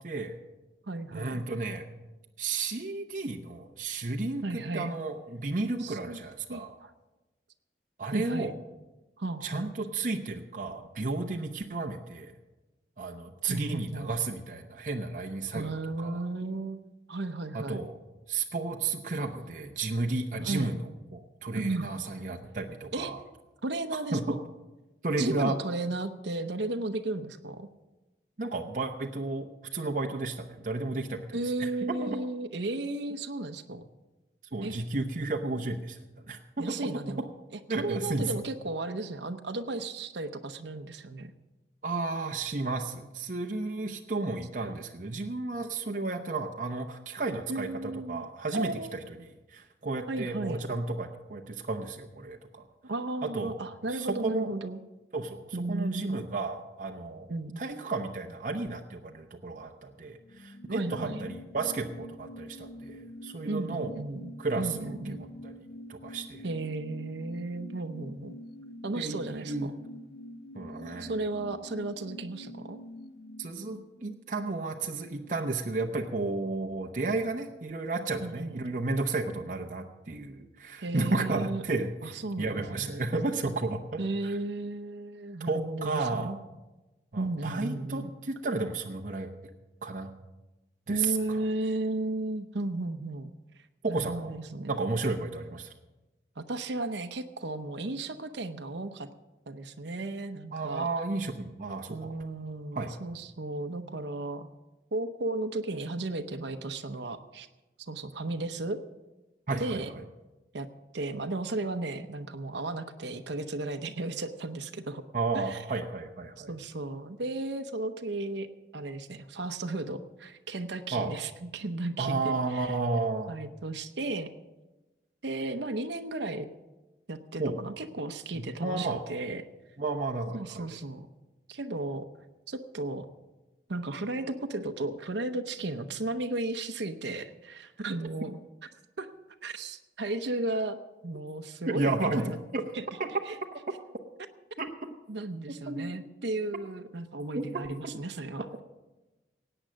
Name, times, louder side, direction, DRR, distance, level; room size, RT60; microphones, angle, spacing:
voice 1, 0.0-0.4 1.1-1.8 2.4-4.4 4.7-6.7 8.0-8.5 9.4-12.4 13.0-16.3 17.5-18.0 18.3-20.8 21.1-23.2 24.1-24.3 25.0-25.5 28.4-32.2 34.5-36.0 36.3-36.9 37.7-38.3 41.8-52.6 53.2-53.6 53.9-54.5 55.1-57.3 57.6-63.9 64.4-64.9 65.4-65.5 65.9-66.5 69.0-69.8 70.5-71.1 73.4-84.4 85.4-86.4 87.1-89.3 89.8-90.1 90.9-91.4 93.8-94.3 94.7-95.7 100.5-102.1 102.7-102.9 109.5-110.0 115.1-116.5 120.9-121.1 122.0-123.3 127.4-127.6 128.3-129.0 129.8-130.7 141.7-142.2 142.5-142.6 143.0-143.1 144.6-144.7 145.7-146.1 147.3-147.4, right 3 dB, 45° right, 2 dB, 0.9 m, -33 dB
voice 2, 0.9-1.5 4.4-4.9 5.8-6.2 6.5-6.9 8.1-8.5 9.2-9.7 13.5-14.1 15.5-17.8 20.4-20.8 21.5-21.9 22.9-23.1 23.6-24.4 25.2-27.7 31.3-33.8 34.6-34.7 36.6-37.2 37.5-41.3 47.5-48.3 48.5-48.9 50.1-50.6 52.8-54.8 55.5-56.2 57.3-57.6 60.7-61.3 63.5-65.2 66.4-68.3 68.8-69.7 71.0-72.8 78.2-78.6 80.8-81.6 82.0-83.0 84.0-86.4 87.1-88.1 90.9-93.3 93.9-94.8 96.4-99.1 99.5-100.9 101.9-104.5 104.9-107.5 107.8-108.8 109.6-109.9 110.5-110.7 110.9-115.0 115.3-115.6 116.4-118.5 118.7-122.8 123.3-124.3 125.2-126.5 127.1-129.4 130.3-131.1 131.5-132.1 132.5-133.1 133.7-138.4 139.0-139.1 139.4-142.4 142.7-142.8 143.3-143.4 145.1-148.6, right 2 dB, 80° right, 6 dB, 0.8 m, -34 dB
sound 1, 60.1-75.2 75.5-75.6, equal, 60° left, 0.6 m, -46 dB
17.0 x 8.9 x 6.3 m, 1.1 s
head